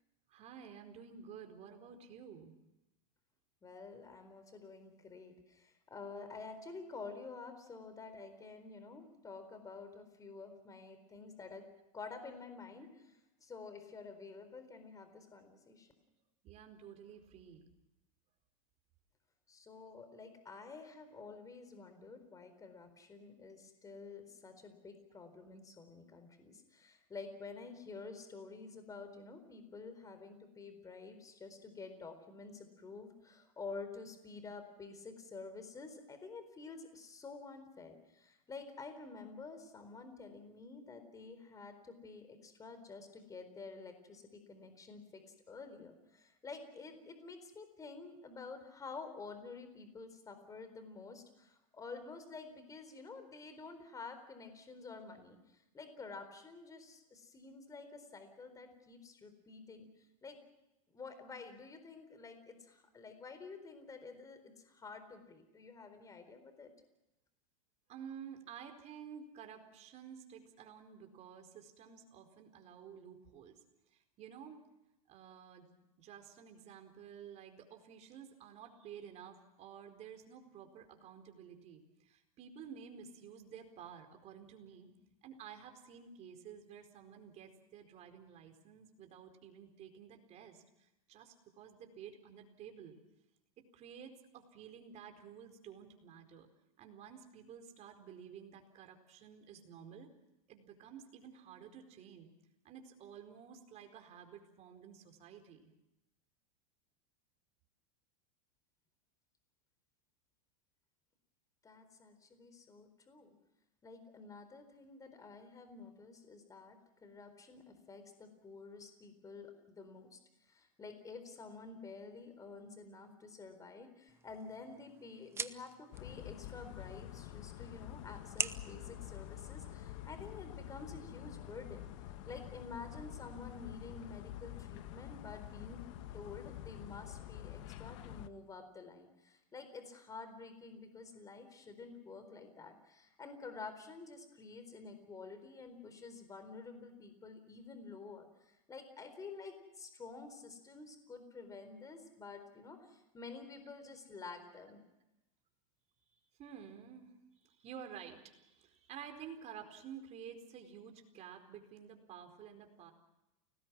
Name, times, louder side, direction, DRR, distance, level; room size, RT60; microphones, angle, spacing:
voice 1, 0.3-2.5 16.4-17.7 67.9-73.5 73.9-74.6 75.1-75.6 76.0-84.9 85.2-92.9 93.7-96.5 96.8-100.1 100.5-102.3 102.6-105.7 156.0-162.9, right 8 dB, 40° right, 5 dB, 4.5 m, -52 dB
voice 2, 3.6-11.6 11.9-15.9 19.5-45.2 45.5-59.9 60.2-60.4 60.9-66.7 111.6-113.3 113.8-120.2 120.5-131.9 132.3-135.8 136.1-154.8, left 4 dB, 20° left, 9 dB, 4.1 m, -50 dB
sound 1, 124.1-130.1, right 5 dB, 15° right, 0.9 m, -46 dB
sound 2, 125.9-138.3, left 13 dB, 60° left, 1.3 m, -47 dB
29.0 x 19.5 x 6.2 m, 0.92 s
hypercardioid pair, 120°, 18 cm